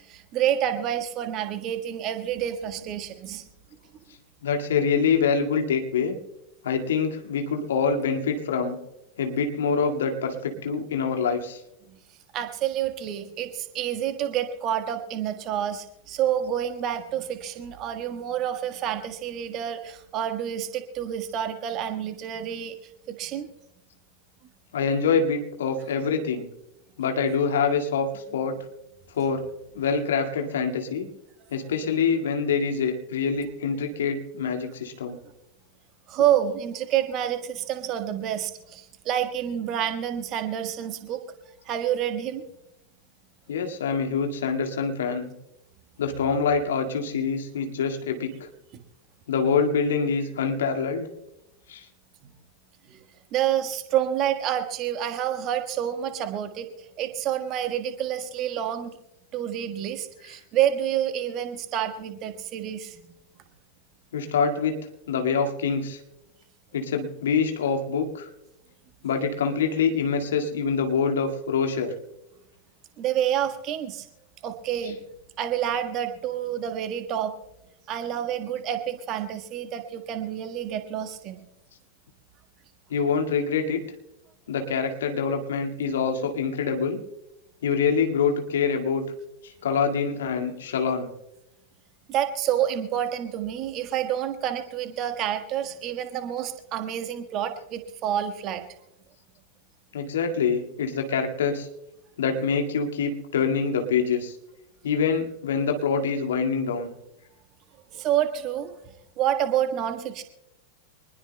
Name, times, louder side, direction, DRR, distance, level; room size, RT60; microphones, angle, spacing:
voice 1, 0.1-3.4 11.9-12.0 12.3-22.8 23.1-23.5 36.1-41.2 41.6-42.5 48.7-48.8 52.2-52.3 52.9-53.0 53.3-56.7 57.0-59.0 59.3-63.0 73.0-74.1 74.4-75.0 75.4-77.3 77.9-81.4 92.1-98.7 107.9-108.7 109.2-110.2, right 10 dB, 35° right, 8 dB, 1.4 m, -28 dB
voice 2, 4.4-6.2 6.6-8.8 9.2-11.6 24.7-26.5 27.0-28.6 29.2-29.5 29.8-31.1 31.5-35.2 43.5-45.3 46.0-48.3 49.3-51.0 51.7-51.8 64.1-64.8 65.1-66.0 66.7-68.3 69.0-71.9 82.9-83.8 84.5-87.0 87.6-89.1 89.6-91.1 99.9-101.7 102.2-104.3 104.8-106.9, left 5 dB, 60° left, 3 dB, 1.9 m, -25 dB
24.5 x 20.0 x 2.2 m, 0.92 s
figure-of-eight pair, 90°, 0 cm